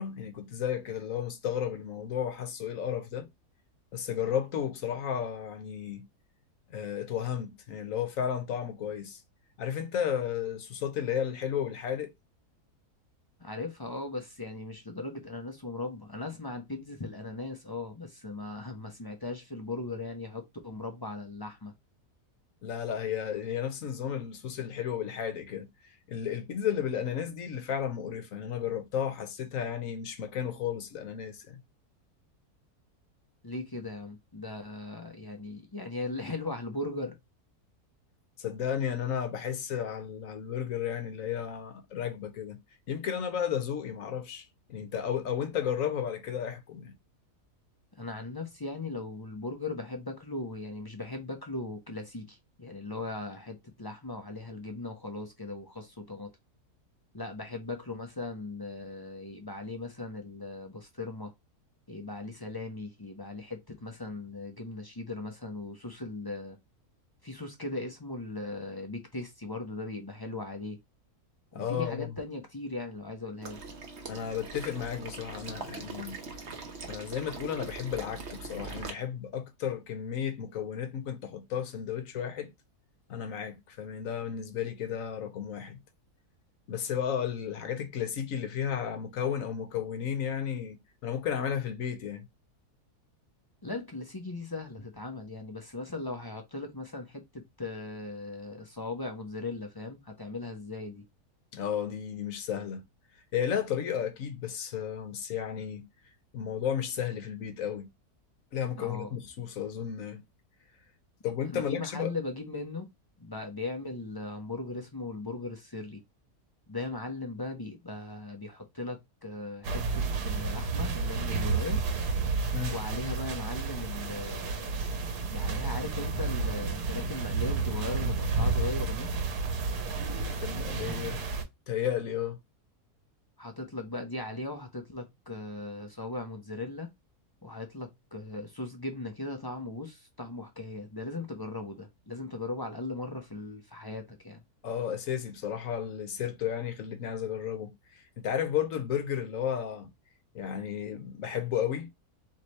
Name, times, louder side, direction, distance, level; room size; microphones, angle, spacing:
voice 1, 0.0-3.3 3.9-6.1 6.7-9.2 9.6-12.1 22.6-25.7 26.1-31.6 38.4-42.6 42.9-46.9 71.5-72.1 74.1-76.2 76.9-82.5 83.1-85.8 86.7-92.3 101.5-102.9 103.3-105.8 106.3-107.9 108.5-110.2 111.2-112.1 122.5-122.8 130.2-131.2 131.7-132.4 144.6-147.7 148.2-149.9 150.3-151.9, left 9 dB, 65° left, 1.1 m, -33 dB
voice 2, 13.4-21.7 33.4-37.2 48.0-56.3 57.1-61.3 61.9-66.6 67.2-70.8 71.5-73.6 93.6-101.0 108.8-109.2 111.5-112.9 113.2-116.0 116.7-121.8 122.7-124.9 125.3-129.1 133.4-136.9 137.4-144.4, left 2 dB, 30° left, 0.4 m, -38 dB
Water / Liquid, 73.4-78.9, right 4 dB, 50° right, 1.1 m, -42 dB
sound 1, 119.6-131.4, right 4 dB, 80° right, 1.4 m, -31 dB
3.2 x 3.2 x 4.0 m
omnidirectional pair, 1.7 m